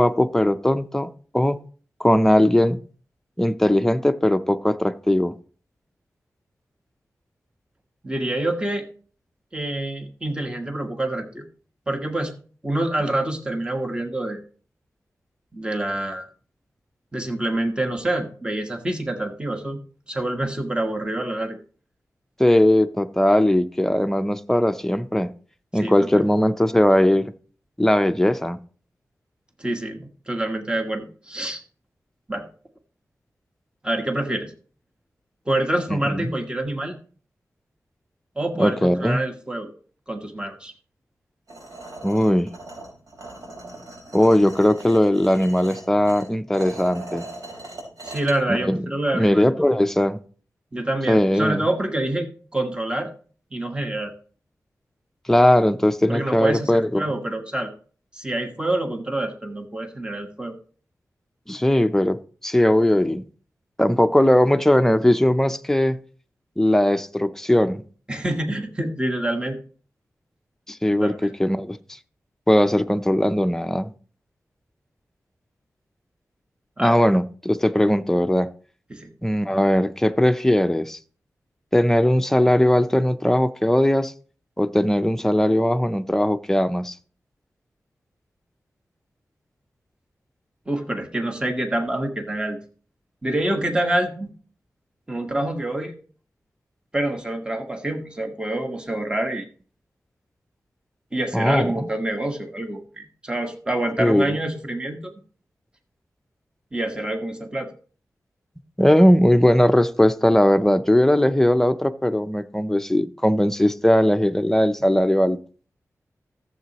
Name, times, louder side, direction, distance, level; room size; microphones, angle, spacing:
voice 1, 0.0-1.6 2.0-2.8 3.4-5.4 22.4-25.3 25.7-27.3 27.8-28.6 35.9-36.3 38.6-39.2 42.0-42.5 44.1-47.2 48.5-48.8 49.1-50.2 51.1-51.7 55.3-57.1 61.5-63.2 63.8-66.0 66.6-67.8 70.7-71.8 72.5-73.9 76.8-78.5 79.2-81.0 81.7-84.1 84.6-87.0 101.3-101.7 104.0-104.4 108.8-115.4, left 1 dB, 5° left, 0.6 m, -19 dB
voice 2, 8.0-8.9 9.5-11.5 11.9-12.3 12.6-14.4 15.5-16.2 17.1-19.8 20.1-21.6 25.8-26.2 29.6-31.6 32.3-32.5 33.8-34.5 35.5-37.0 38.3-39.7 40.1-40.7 48.0-49.5 50.7-53.1 53.5-54.1 56.1-57.7 58.1-60.5 68.1-69.6 71.0-71.4 76.8-77.0 78.9-79.1 90.7-92.6 93.2-94.3 95.1-95.9 96.9-99.4 101.1-105.1 106.7-107.7, right 1 dB, 15° right, 1.4 m, -26 dB
sound 1, 41.5-48.3, right 2 dB, 85° right, 4.0 m, -39 dB
14.5 x 7.6 x 3.0 m
wide cardioid pair, 95°, 6 cm